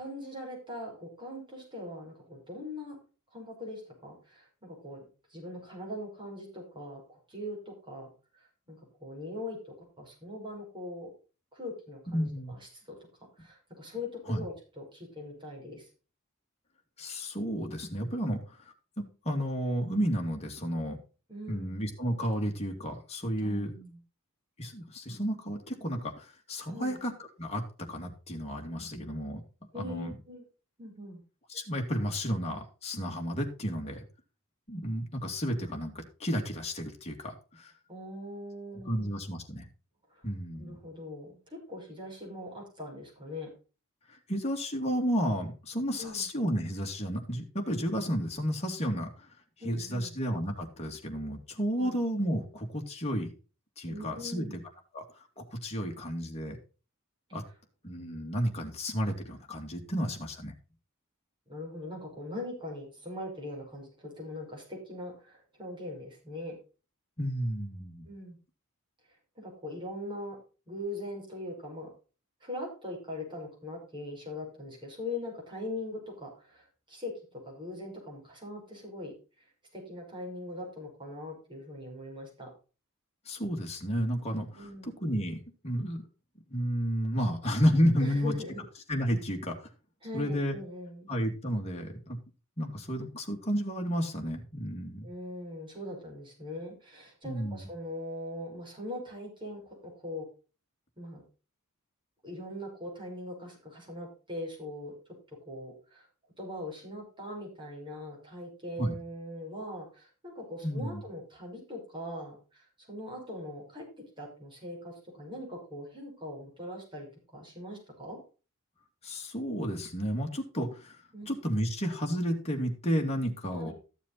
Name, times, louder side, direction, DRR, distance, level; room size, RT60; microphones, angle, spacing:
voice 1, 0.0-3.0 3.3-5.0 5.3-8.1 8.3-11.1 11.5-13.0 13.4-15.9 21.3-21.8 23.4-24.0 26.6-27.0 29.7-30.4 30.8-31.2 37.9-39.1 40.1-40.2 40.6-43.5 46.0-46.3 49.6-50.2 51.8-52.0 53.9-54.6 61.5-66.6 68.0-68.4 69.4-70.4 70.7-71.9 72.4-79.5 79.7-82.5 84.6-84.9 88.0-88.6 90.0-91.1 95.0-100.3 101.0-101.2 102.2-104.9 105.5-106.1 106.4-113.9 114.2-118.2 121.1-121.3 123.5-123.7, left 1 dB, 20° right, -2 dB, 5.7 m, -41 dB
voice 2, 12.1-12.5 14.3-14.4 17.0-18.4 19.0-21.0 21.5-23.7 24.6-27.1 27.4-29.4 29.8-30.1 31.5-34.0 34.7-37.3 37.6-37.7 38.8-39.7 40.2-40.8 44.3-49.1 49.6-53.3 53.8-54.5 54.9-55.0 55.4-56.6 57.3-57.4 57.8-60.5 67.2-68.0 83.3-85.4 85.6-86.0 86.5-88.3 88.9-89.5 90.1-90.5 91.1-92.2 92.6-95.1 97.2-97.6 108.8-109.0 110.6-111.0 119.0-120.9 121.3-123.7, equal, 30° left, 1 dB, 2.5 m, -32 dB
14.0 x 7.3 x 4.2 m, 0.34 s
head